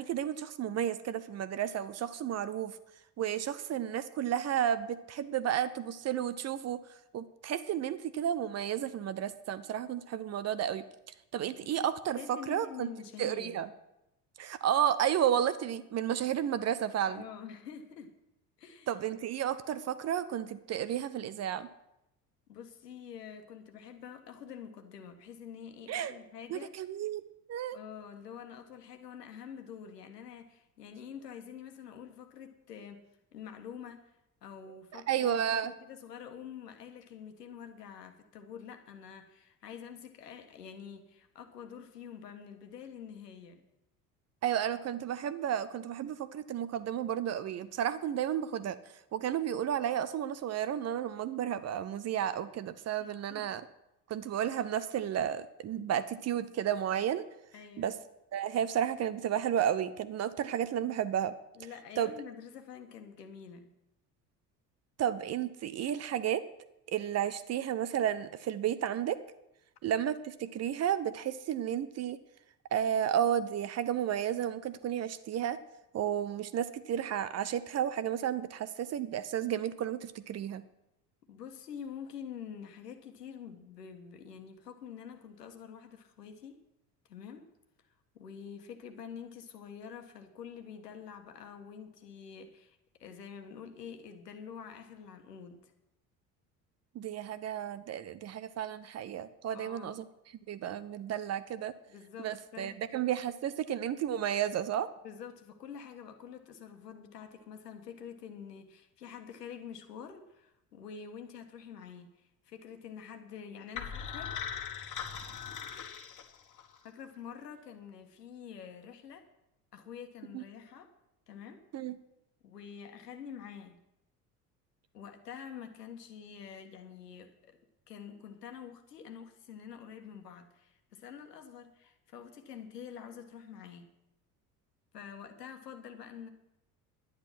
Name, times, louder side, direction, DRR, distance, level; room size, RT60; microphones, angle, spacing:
voice 1, 0.0-2.8 3.2-6.8 7.1-10.8 11.3-12.9 13.2-13.7 14.4-17.2 18.9-21.7 25.9-26.1 26.5-27.8 34.9-35.7 44.4-48.8 49.1-53.6 54.1-57.2 57.8-57.9 58.3-61.3 62.0-62.1 65.0-66.4 66.9-69.2 69.8-72.2 72.7-75.6 75.9-80.6 96.9-100.0 100.5-101.7 102.2-104.9 120.3-120.4 121.7-121.9, right 10 dB, 30° right, 15 dB, 0.7 m, -32 dB
voice 2, 12.2-13.6 17.1-18.1 18.6-18.9 22.5-26.7 27.7-33.1 33.3-34.1 34.4-43.6 53.0-53.5 57.5-58.0 61.5-63.7 81.3-86.6 87.1-87.4 88.1-95.7 99.5-100.0 101.9-102.7 105.0-114.3 116.8-119.2 119.7-120.9 121.3-121.6 122.4-123.8 124.9-127.6 127.9-133.9 134.9-136.3, left 7 dB, 75° left, 6 dB, 1.5 m, -47 dB
sound 1, 113.7-116.8, left 7 dB, 40° left, 1.7 m, -40 dB
11.0 x 10.0 x 6.0 m, 0.87 s
figure-of-eight pair, 60°, 48 cm